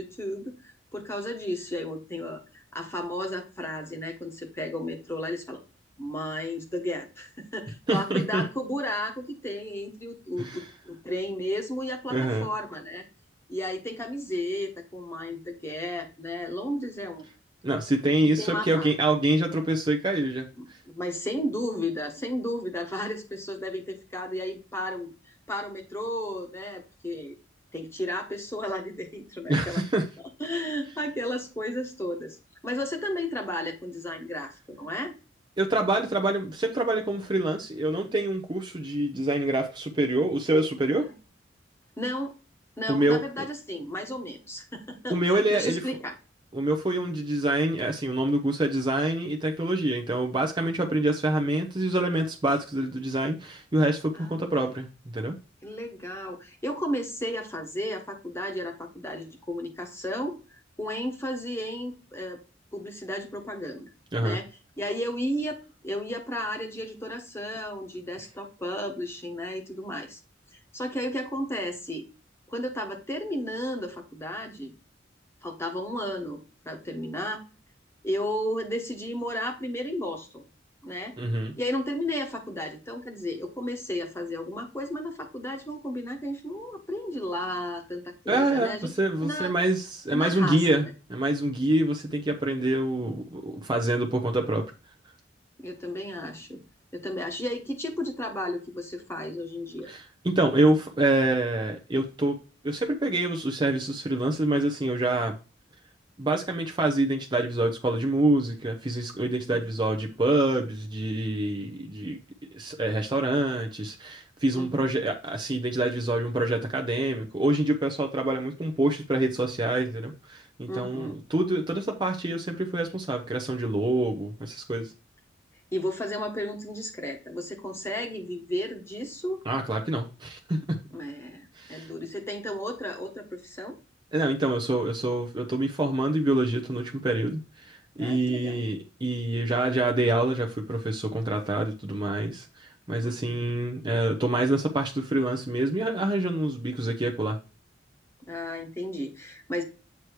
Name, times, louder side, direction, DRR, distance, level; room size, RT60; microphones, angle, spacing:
voice 1, 0.0-5.6 6.0-13.0 13.5-17.3 18.2-18.9 20.6-25.1 25.5-27.3 27.7-29.8 30.4-32.4 32.6-35.1 42.0-42.3 42.8-46.1 54.2-54.4 54.6-54.8 55.6-62.4 62.7-63.9 64.2-64.5 64.8-65.6 65.8-70.2 70.5-72.1 72.5-74.7 75.4-77.4 78.0-80.4 80.8-81.1 81.6-88.9 89.2-89.5 90.1-90.6 95.6-96.6 96.9-99.9 109.5-109.6 114.5-114.9 120.7-121.2 125.7-129.4 130.9-133.8 138.0-138.6 143.0-143.4 148.3-149.6, left 1 dB, 15° left, 3 dB, 1.3 m, -33 dB
voice 2, 7.9-8.4 10.4-10.6 12.1-12.5 17.6-20.8 29.5-30.0 35.6-41.1 42.9-43.2 45.1-45.8 46.5-54.9 55.1-55.4 64.1-64.4 81.2-81.5 88.3-94.6 99.9-102.4 102.6-105.4 106.2-112.2 112.5-124.9 129.5-130.8 131.6-131.9 134.1-147.4, right 1 dB, 25° right, 4 dB, 0.7 m, -26 dB
8.2 x 3.1 x 4.6 m, 0.32 s
head